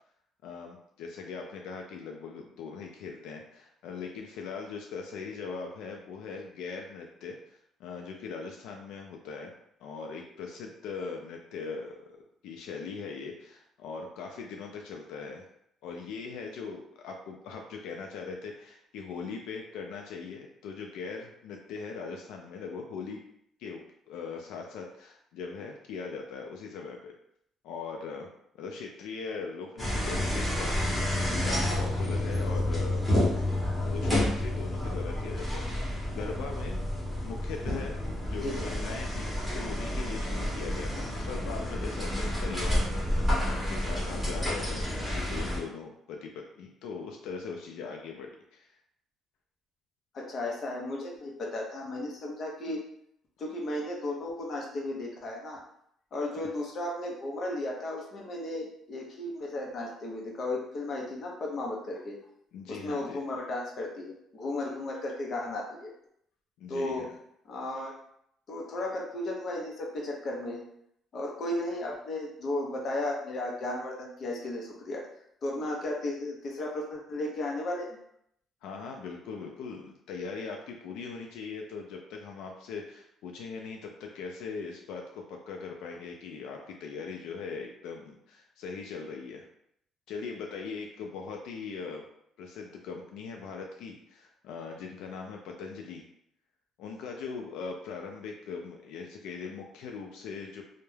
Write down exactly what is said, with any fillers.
अ, जैसा कि आपने कहा कि लगभग दोनों ही खेलते हैं। अ, लेकिन फिलहाल जो इसका सही जवाब है वो है गैर नृत्य, अ, जो कि राजस्थान में होता है और एक प्रसिद्ध नृत्य की शैली है ये, और काफी दिनों तक चलता है। और ये है जो आपको आप जो कहना चाह रहे थे कि होली पे करना चाहिए, तो जो गैर नृत्य है राजस्थान में लगभग होली के उप- अ, साथ साथ जब है किया जाता है उसी समय पे। और अ, मतलब क्षेत्रीय लोक नृत्य कह लीजिए इसको, काफी पॉपुलर है। और अ, लोक नृत्य दोनों के द्वारा किया जाता है। गरबा में मुख्यतः जो महिलाएं थी उन्हीं के लिए चुनाव किया गया था, पर बाद में जैसे उन्होंने परिवार के साथ विवाह करने लगे दोनों पति पत्नी, तो उस तरह से वो चीजें आगे बढ़ी। अच्छा, ऐसा है, मुझे नहीं पता था। मैंने समझा कि क्योंकि मैंने दोनों को नाचते हुए देखा है ना, और जो दूसरा आपने घूमर लिया था उसमें मैंने एक ही में शायद नाचते हुए देखा। वो एक फिल्म आई थी ना पद्मावत करके, जी उसमें हाँ वो जी। घूमर डांस करती है, घूमर घूमर करके गाना आती है। तो जी हाँ। आ, तो थोड़ा कंफ्यूजन हुआ इन्हीं सब के चक्कर में। और कोई नहीं, आपने जो बताया मेरा ज्ञानवर्धन किया, इसके लिए शुक्रिया। तो अपना क्या ती, तीसरा प्रश्न लेके आने वाले हैं? हाँ हाँ, बिल्कुल बिल्कुल, तैयारी आपकी पूरी होनी चाहिए। तो जब तक हम आपसे पूछेंगे नहीं तब तक कैसे इस बात को पक्का कर पाएंगे कि आपकी तैयारी जो है एकदम सही चल रही है। चलिए बताइए, एक बहुत ही अ, प्रसिद्ध कंपनी है भारत की, अ, जिनका नाम है पतंजलि। उनका जो अ, प्रारंभिक अम, जैसे कह लिए मुख्य रूप से जो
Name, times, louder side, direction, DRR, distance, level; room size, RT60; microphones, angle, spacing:
voice 1, 0.4-7.4 7.8-9.5 9.8-12.1 12.4-15.5 15.8-23.2 23.6-23.8 24.1-27.1 27.6-28.3 28.6-33.1 33.8-36.9 37.2-38.0 38.3-48.7 62.5-63.2 66.6-67.1 78.6-89.4 90.1-92.1 92.4-96.0 96.8-100.6, left 5 dB, 90° left, 1 dB, 0.3 m, -40 dB
sound 1, 29.8-45.6, left 1 dB, ahead, 0.9 m, -30 dB
voice 2, 50.1-52.8 53.4-55.6 56.1-62.2 62.7-65.9 66.7-67.1 67.5-67.9 68.5-70.6 71.1-75.0 75.4-78.0, left 1 dB, 40° left, -1 dB, 0.6 m, -34 dB
2.2 x 2.0 x 3.1 m, 0.72 s
cardioid pair, 145°, 0 cm